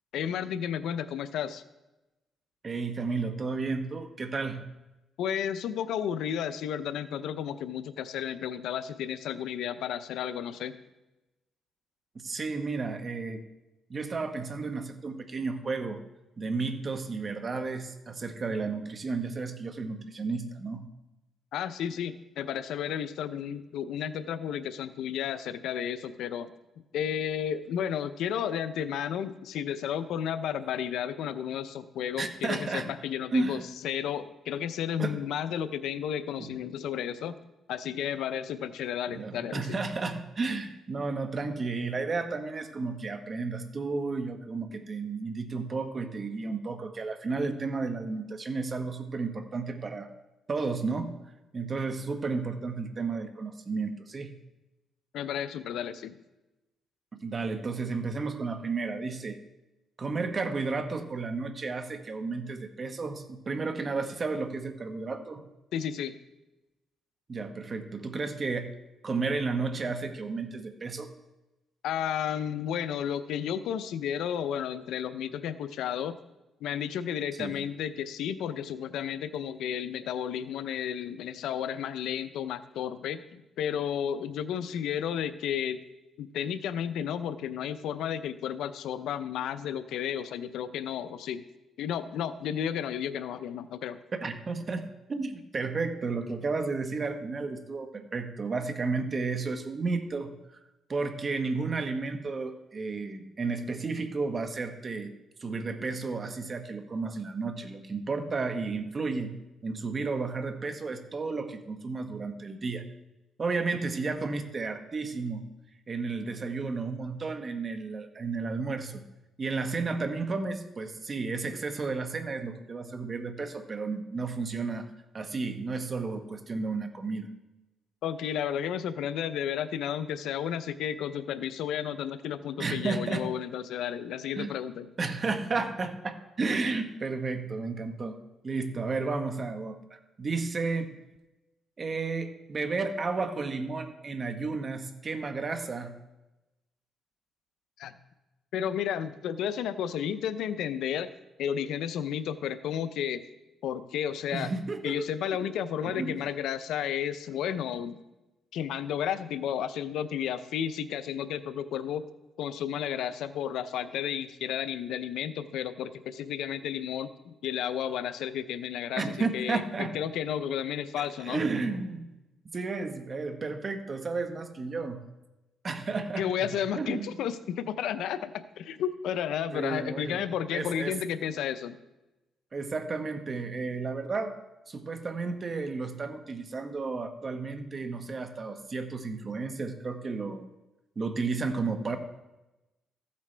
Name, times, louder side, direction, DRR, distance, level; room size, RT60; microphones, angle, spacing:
voice 1, 0.1-1.6 5.2-10.8 21.5-26.5 26.9-37.4 37.7-39.8 55.1-56.2 65.7-66.2 71.8-76.2 76.6-85.8 86.2-91.4 91.8-94.0 128.0-134.9 147.8-148.0 148.5-151.1 151.4-153.2 153.6-154.5 154.8-158.0 158.5-162.1 162.4-169.0 169.3-171.5 176.2-181.8, left 9 dB, 80° left, 12 dB, 0.5 m, -32 dB
voice 2, 2.6-4.6 12.1-13.4 13.9-16.0 16.4-20.8 32.2-32.9 33.3-33.6 35.0-35.2 36.4-36.5 39.2-50.1 50.5-51.1 51.5-54.3 57.1-59.4 60.0-65.4 67.3-68.7 69.0-71.1 77.4-77.6 94.2-94.8 95.1-100.3 100.9-105.1 105.4-109.3 109.6-112.8 113.4-115.5 115.9-119.0 119.4-124.9 125.1-127.3 132.6-133.2 134.3-134.5 135.0-138.2 138.4-140.9 141.8-145.9 154.3-155.4 155.8-156.2 169.0-170.0 171.0-172.1 172.5-175.0 175.6-177.2 179.5-180.2 180.5-181.0 182.5-184.3 184.7-190.5 191.0-192.0, right 4 dB, 35° right, 7 dB, 1.2 m, -32 dB
14.5 x 8.4 x 3.3 m, 1.0 s
cardioid pair, 90°, 0 cm